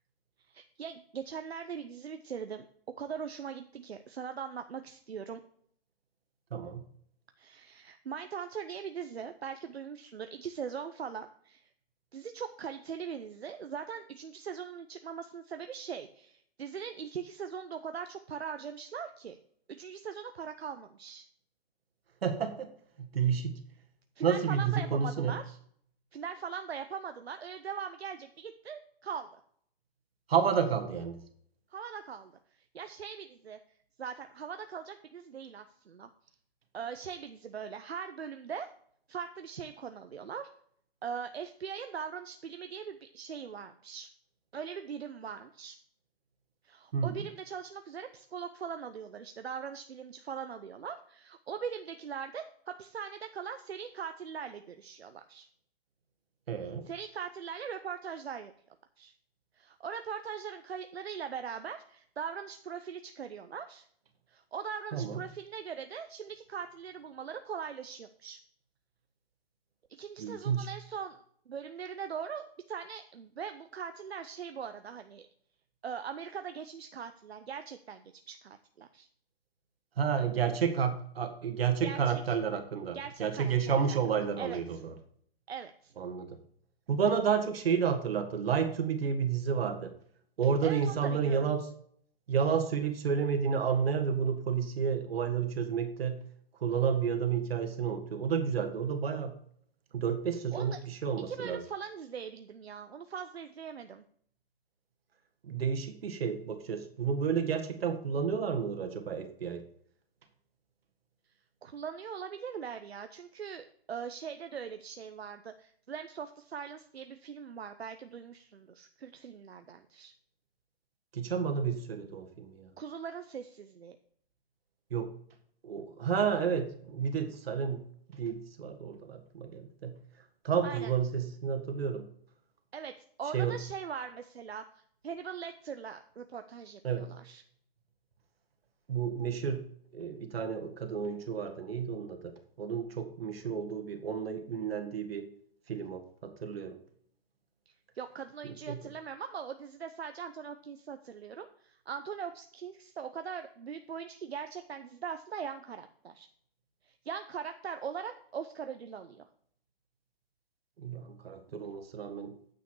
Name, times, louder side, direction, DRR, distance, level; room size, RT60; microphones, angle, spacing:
voice 1, 0.5-5.4 7.4-11.7 12.1-19.4 19.7-21.3 24.2-25.6 26.1-29.3 31.7-32.3 32.7-33.6 34.0-36.1 36.7-38.7 39.1-40.5 41.0-44.1 44.5-45.8 46.6-55.5 56.9-58.5 59.0-59.1 59.6-63.9 64.3-68.4 69.9-75.2 75.8-79.1 81.8-82.2 82.9-83.9 84.4-84.6 85.5-85.9 90.4-91.5 100.5-100.8 101.3-104.0 111.6-120.1 122.8-124.0 130.6-130.9 132.7-137.4 147.9-156.3 156.8-159.2, right 7 dB, 85° right, 8 dB, 0.7 m, -41 dB
voice 2, 6.5-6.8 22.2-22.7 23.0-23.6 24.2-25.4 30.3-31.2 46.9-47.3 56.5-56.9 64.9-65.2 70.2-70.7 80.0-84.9 86.0-86.3 86.9-89.9 90.4-91.7 92.3-96.2 96.6-99.4 99.9-101.6 105.4-109.6 121.1-122.7 124.9-125.1 125.6-130.0 130.4-132.1 133.3-133.6 136.8-137.1 138.9-139.6 139.9-145.3 145.7-146.8 148.4-148.8 160.8-162.3, right 7 dB, 70° right, 7 dB, 1.8 m, -31 dB
9.3 x 7.0 x 4.6 m, 0.62 s
hypercardioid pair, 125°, 31 cm